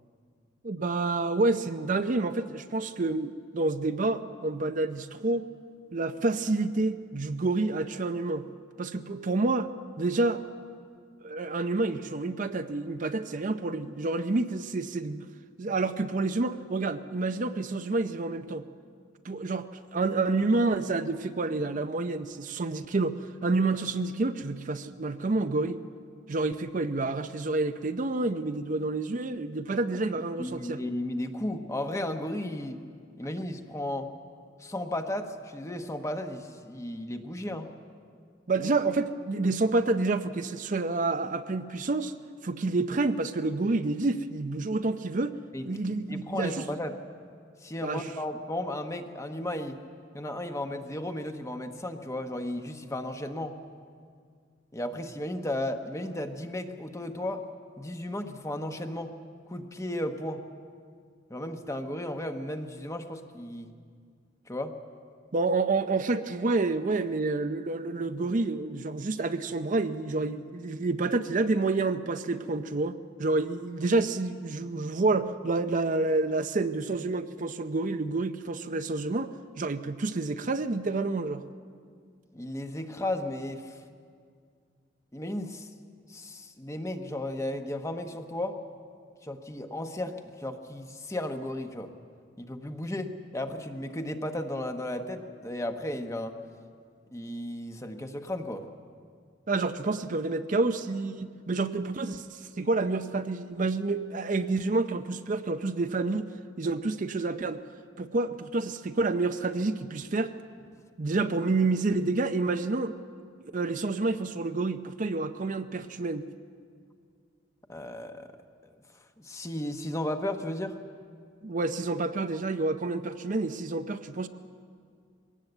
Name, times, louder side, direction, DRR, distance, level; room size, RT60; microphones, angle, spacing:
voice 1, 0.6-5.4 5.9-8.4 8.8-9.7 10.0-10.4 11.2-15.3 15.6-18.6 19.2-19.7 19.9-25.8 26.3-30.8 38.5-42.1 42.4-45.3 45.7-46.6 47.8-48.1 65.3-81.4 99.5-106.3 106.6-107.6 108.0-110.3 111.0-113.0 113.5-116.2 121.4-124.3, right 3 dB, 40° right, 9 dB, 0.6 m, -28 dB
voice 2, 30.4-32.8 33.2-34.1 34.6-37.7 38.6-38.7 45.5-45.7 46.1-47.0 47.6-49.8 50.1-53.6 54.7-57.5 57.8-59.1 59.5-60.4 61.3-63.7 64.5-64.8 82.3-83.8 85.1-85.7 86.1-88.6 89.2-91.9 92.4-96.4 97.1-98.7 117.7-118.3 119.2-120.8, left 1 dB, 15° left, 6 dB, 1.0 m, -34 dB
21.5 x 17.5 x 7.9 m, 2.2 s
head